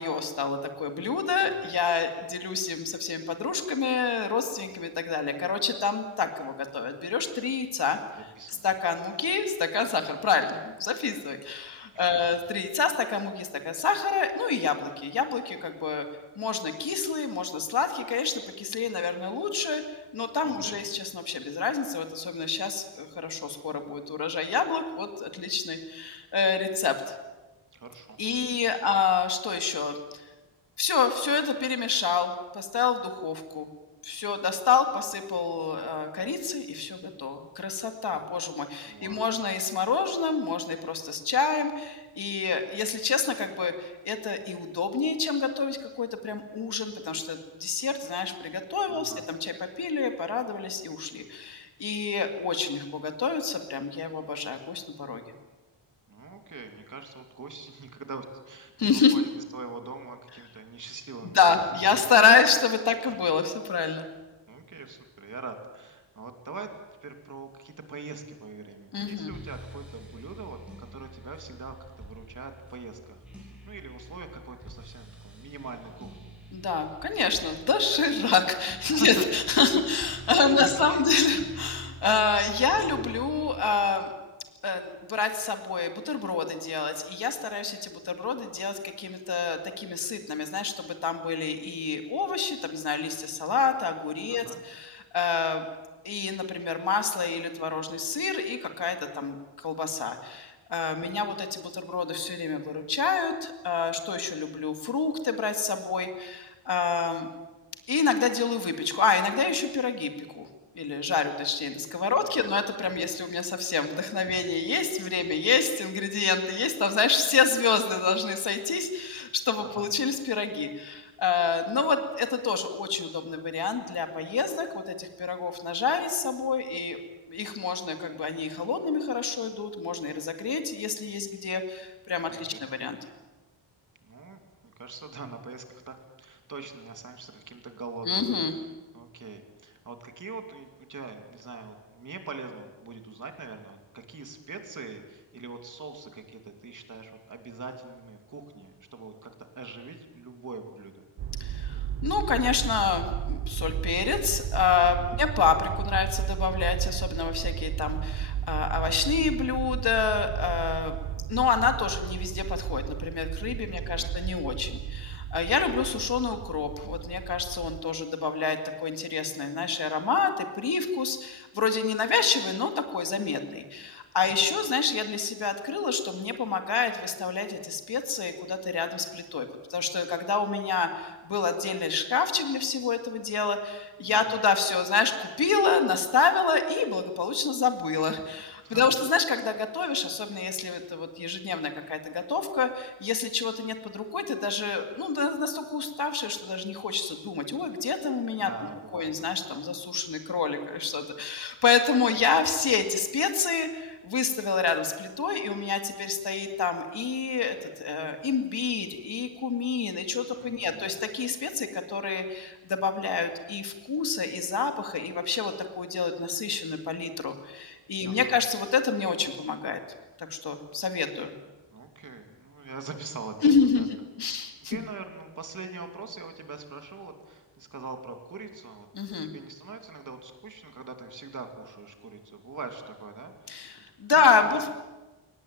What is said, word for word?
стало такое блюдо, я делюсь им со всеми подружками, родственниками и так далее. Короче, там так его готовят. Берешь три яйца, стакан муки, стакан сахара. Правильно, записывай. Э, Три яйца, стакан муки, стакан сахара, ну и яблоки. Яблоки как бы можно кислые, можно сладкие. Конечно, покислее, наверное, лучше, но там уже, если честно, вообще без разницы. Вот особенно сейчас хорошо, скоро будет урожай яблок. Вот отличный э, рецепт. Хорошо. И а, что еще? Все, все это перемешал, поставил в духовку. Все достал, посыпал э, корицей, и все готово. Красота, боже мой. И можно и с мороженым, можно и просто с чаем. И, если честно, как бы это и удобнее, чем готовить какой-то прям ужин, потому что десерт, знаешь, приготовился, и там чай попили, порадовались и ушли. И очень легко готовится, прям я его обожаю. Гость на пороге. Ну, окей, мне кажется, вот гость никогда вот не уходит из твоего дома каким-то несчастливым. Да, я стараюсь, чтобы так и было, все правильно. Окей, супер, я рад. А вот давай теперь про какие-то поездки поговорим. Есть ли у тебя какое-то блюдо, вот, которое тебя всегда как-то выручает в поездках? Ну или в условиях какой-то совсем такой минимальной кухни? Да, конечно, доширак. Нет, на самом деле я люблю брать с собой бутерброды делать, и я стараюсь эти бутерброды делать какими-то такими сытными, знаешь, чтобы там были и овощи, там, не знаю, листья салата, огурец, э, и, например, масло или творожный сыр, и какая-то там колбаса. Э, меня вот эти бутерброды все время выручают. Э, что еще люблю? Фрукты брать с собой. Э, и иногда делаю выпечку. А, иногда еще пироги пеку. Или жарю, точнее, на сковородке, но это прям, если у меня совсем вдохновение есть, время есть, ингредиенты есть, там, знаешь, все звезды должны сойтись, чтобы получились пироги. Но вот это тоже очень удобный вариант для поездок, вот этих пирогов нажарить с собой, и их можно, как бы, они и холодными хорошо идут, можно и разогреть, если есть где, прям отличный вариант. Ну, мне кажется, да, на поездках так точно не останешься каким-то голодным. Угу. Окей. А вот какие вот у тебя, не знаю, мне полезно будет узнать, наверное, какие специи или вот соусы какие-то ты считаешь вот обязательными в кухне, чтобы вот как-то оживить любое блюдо? Ну, конечно, соль, перец. А, Мне паприку нравится добавлять, особенно во всякие там а, овощные блюда. а, Но она тоже не везде подходит. Например, к рыбе, мне кажется, не очень. А Я люблю сушеный укроп. Вот мне кажется, он тоже добавляет такой интересный, знаешь, и аромат, и привкус. Вроде не навязчивый, но такой заметный. А еще, знаешь, я для себя открыла, что мне помогает выставлять эти специи куда-то рядом с плитой. Потому что когда у меня был отдельный шкафчик для всего этого дела, я туда все, знаешь, купила, наставила и благополучно забыла. Потому что, знаешь, когда готовишь, особенно если это вот ежедневная какая-то готовка, если чего-то нет под рукой, ты даже, ну, да, настолько уставший, что даже не хочется думать, ой, где там у меня ну, какой-нибудь, знаешь, там засушенный кролик или что-то. Поэтому я все эти специи выставила рядом с плитой, и у меня теперь стоит там и этот, э, имбирь, и кумин, и чего только нет. То есть такие специи, которые добавляют и вкуса, и запаха, и вообще вот такую делают насыщенную палитру. И мне кажется, вот это мне очень помогает. Так что советую. Окей, ну, я записал это. И, наверное, последний вопрос я у тебя спрашивал. Вот, ты сказал про курицу. Вот, Мгм. тебе не становится иногда вот скучно, когда ты всегда кушаешь курицу? Бывает же такое, да? Да, быв-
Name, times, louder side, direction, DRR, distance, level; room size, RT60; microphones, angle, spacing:
voice 1, 0.0-8.0 8.6-16.1 16.4-27.2 28.2-30.2 30.8-33.7 34.0-55.2 58.8-59.1 61.2-64.0 68.9-69.3 76.5-84.1 84.6-95.6 96.0-107.3 107.9-110.5 110.7-127.0 127.3-133.0 138.0-138.5 151.4-161.0 161.3-198.5 198.9-219.8 220.2-221.3 223.4-223.9 224.2-224.8 228.9-229.3 233.5-234.7, left 6 dB, 55° left, 7 dB, 2.2 m, -27 dB
voice 2, 8.2-8.7 11.9-12.1 20.4-20.8 27.7-28.4 28.7-28.9 38.1-38.2 38.9-39.5 48.9-49.2 56.1-61.7 64.5-66.7 67.0-76.3 78.8-79.2 80.3-81.0 82.6-82.8 94.3-94.6 101.0-101.1 112.2-112.5 115.2-115.3 119.6-119.9 132.3-132.6 134.0-138.6 138.9-151.1 155.1-155.3 163.8-164.1 174.2-174.3 184.0-184.3 188.6-188.8 189.8-190.0 198.4-199.1 202.3-202.5 210.3-210.9 218.0-218.3 221.7-223.9 224.3-228.9 229.2-233.6 234.1-234.7, right 4 dB, 40° right, 6 dB, 2.7 m, -42 dB
sound 1, 69.3-83.6, right 1 dB, 5° right, 5.1 m, -47 dB
sound 2, 151.2-167.8, right 11 dB, 65° right, 0.8 m, -33 dB
23.0 x 19.0 x 9.0 m, 1.2 s
wide cardioid pair, 165°, 47 cm